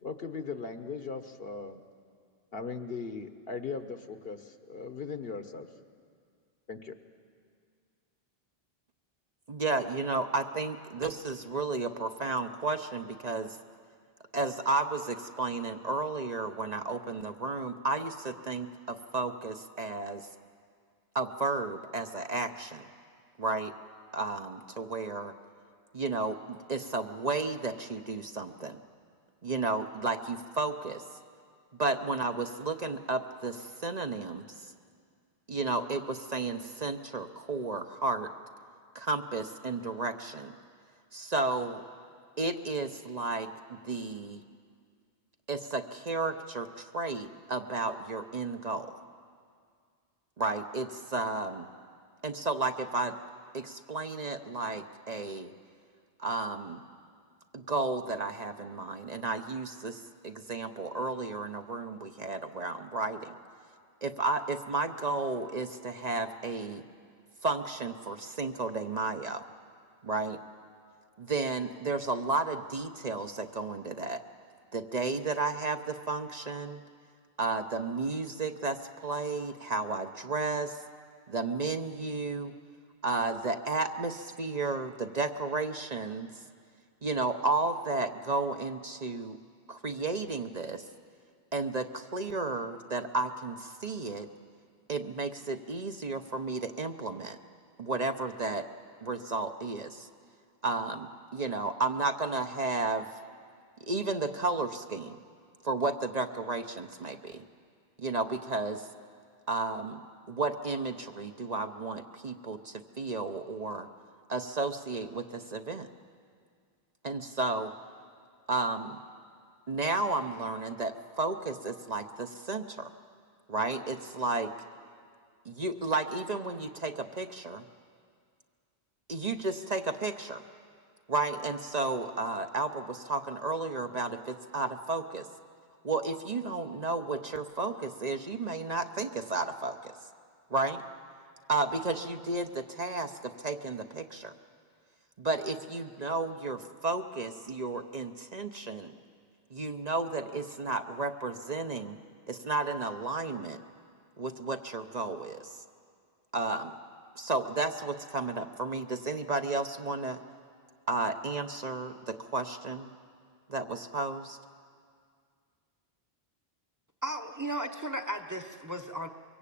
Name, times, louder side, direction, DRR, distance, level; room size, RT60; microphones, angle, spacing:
voice 1, 0.0-1.8 2.5-5.7 6.7-6.9, left 5 dB, 70° left, 8 dB, 1.4 m, -38 dB
voice 2, 9.5-13.6 14.3-20.3 21.1-22.8 23.4-23.7 24.1-25.3 25.9-28.8 29.4-31.0 31.8-34.7 35.5-38.3 38.9-40.6 41.1-41.8 42.4-44.4 45.5-48.9 50.4-51.7 52.2-53.1 53.5-55.5 56.2-56.8 57.5-63.4 64.0-66.8 67.4-69.4 70.0-70.4 71.2-74.2 74.7-76.8 77.4-80.8 81.3-82.5 83.0-86.3 87.0-89.4 89.7-90.9 91.5-94.3 94.9-97.4 97.8-98.7 99.0-100.1 100.6-103.1 103.8-105.2 105.6-107.4 108.0-108.9 109.5-110.0 110.3-113.9 114.3-115.9 117.0-117.7 118.5-119.0 119.7-122.9 123.5-124.5 125.4-127.6 129.1-130.4 131.1-135.3 135.8-139.9 140.5-140.8 141.5-144.3 145.2-148.9 149.5-152.0 152.3-153.6 154.2-155.6 156.3-156.7 157.1-160.2 160.9-162.9 163.5-164.4, right 3 dB, 45° right, 6 dB, 0.9 m, -33 dB
voice 3, 167.0-169.1, right 1 dB, 20° right, 7 dB, 1.0 m, -35 dB
24.5 x 22.5 x 8.5 m, 2.1 s
omnidirectional pair, 1.0 m